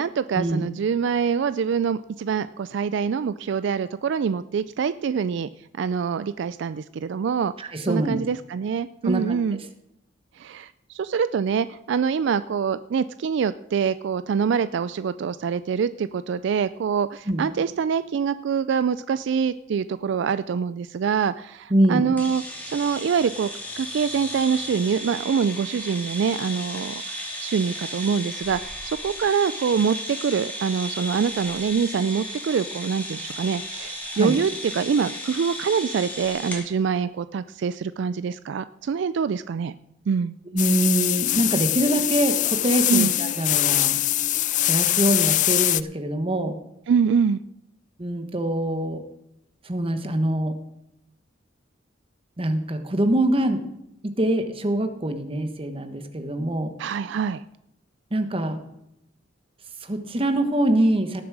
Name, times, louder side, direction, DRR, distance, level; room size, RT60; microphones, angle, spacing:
voice 1, 0.0-5.5 5.8-7.5 7.9-9.6 10.4-23.5 23.8-39.7 40.1-40.3 42.9-43.1 46.9-47.4 56.8-57.4, right 6 dB, 65° right, 14 dB, 0.3 m, -25 dB
voice 2, 7.6-8.2 9.0-9.4 17.3-17.4 21.7-22.1 34.2-34.4 40.5-44.0 44.6-46.6 48.0-49.0 49.6-50.5 52.4-53.7 54.0-56.7 58.1-58.6 59.8-61.2, right 1 dB, 30° right, 7 dB, 1.2 m, -24 dB
sound 1, 22.2-36.7, equal, 10° left, 2.5 m, -35 dB
sound 2, 40.6-45.8, left 14 dB, 40° left, 0.3 m, -23 dB
18.0 x 7.3 x 4.8 m, 0.83 s
head